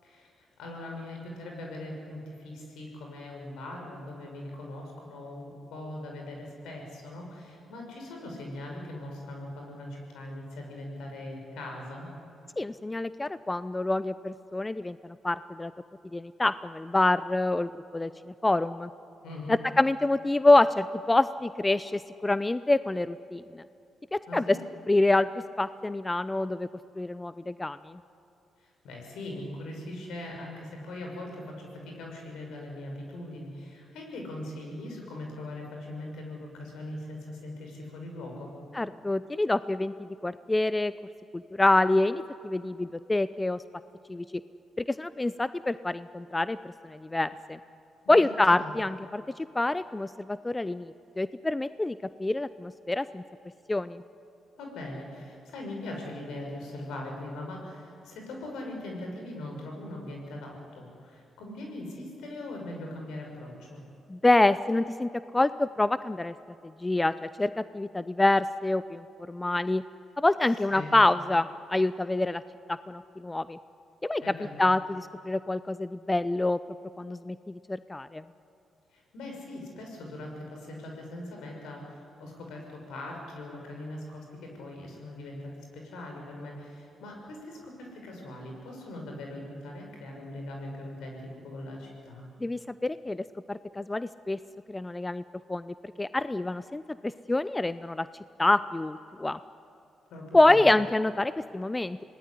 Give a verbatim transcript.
Allora, mi aiuterebbe avere punti fissi come un bar dove mi riconoscono, un po' da vedere spesso, no? Ma ci sono segnali che mostrano quando una città inizia a diventare casa? Sì, un segnale chiaro è quando luoghi e persone diventano parte della tua quotidianità, come il bar o il gruppo del cineforum. Mhm. L'attaccamento emotivo a certi posti cresce sicuramente con le routine. Ti Ah piacerebbe sì? scoprire altri spazi a Milano dove costruire nuovi legami? Beh sì, mi incuriosisce anche se poi a volte faccio fatica a uscire dalle mie abitudini. Hai dei consigli su come trovare facilmente nuove occasioni senza sentirsi fuori luogo? Certo, tieni d'occhio eventi di quartiere, corsi culturali e iniziative di biblioteche o spazi civici, perché sono pensati per far incontrare persone diverse. Può aiutarti Interessante. anche a partecipare come osservatore all'inizio e ti permette di capire l'atmosfera senza pressioni. Va bene. Sai, mi piace l'idea di osservare prima, ma se dopo vari tentativi non trovo un ambiente adatto, conviene insistere o è meglio cambiare approccio? Beh, se non ti senti accolto, prova a cambiare strategia, cioè cerca attività diverse o più informali. A volte anche una Sì, pausa aiuta a vedere la città con occhi nuovi. Ti è mai è vero. capitato di scoprire qualcosa di bello proprio quando smetti di cercare? Beh sì, spesso durante passeggiate senza meta ho scoperto parchi o locali nascosti che poi sono diventati speciali per me, ma queste scoperte casuali possono davvero aiutare a creare un legame più autentico con la città? Devi sapere che le scoperte casuali spesso creano legami profondi perché arrivano senza pressioni e rendono la città più tua. Proprio Puoi così. anche annotare questi momenti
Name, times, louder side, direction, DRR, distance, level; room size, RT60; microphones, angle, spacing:
voice 1, 0.0-12.1 19.2-19.5 24.3-24.6 28.6-38.5 48.0-48.7 54.6-63.8 70.7-71.0 74.2-74.6 78.9-92.3 100.1-100.7, left 1 dB, 80° left, 1 dB, 6.1 m, -41 dB
voice 2, 12.6-15.0 15.2-15.7 16.1-18.1 18.4-18.9 19.5-23.6 24.1-24.5 24.9-25.3 25.6-26.7 26.9-28.0 38.7-40.9 41.3-43.6 44.1-44.4 44.8-47.6 48.1-53.2 53.7-54.0 64.1-66.3 66.8-69.8 70.2-72.4 72.7-73.6 74.0-74.2 74.6-76.6 77.0-78.2 92.4-94.4 94.7-95.2 95.5-98.1 98.4-99.4 100.3-102.0, left 2 dB, 20° left, 14 dB, 0.6 m, -26 dB
26.0 x 19.0 x 9.9 m, 2.8 s
supercardioid pair, 60°, 0 cm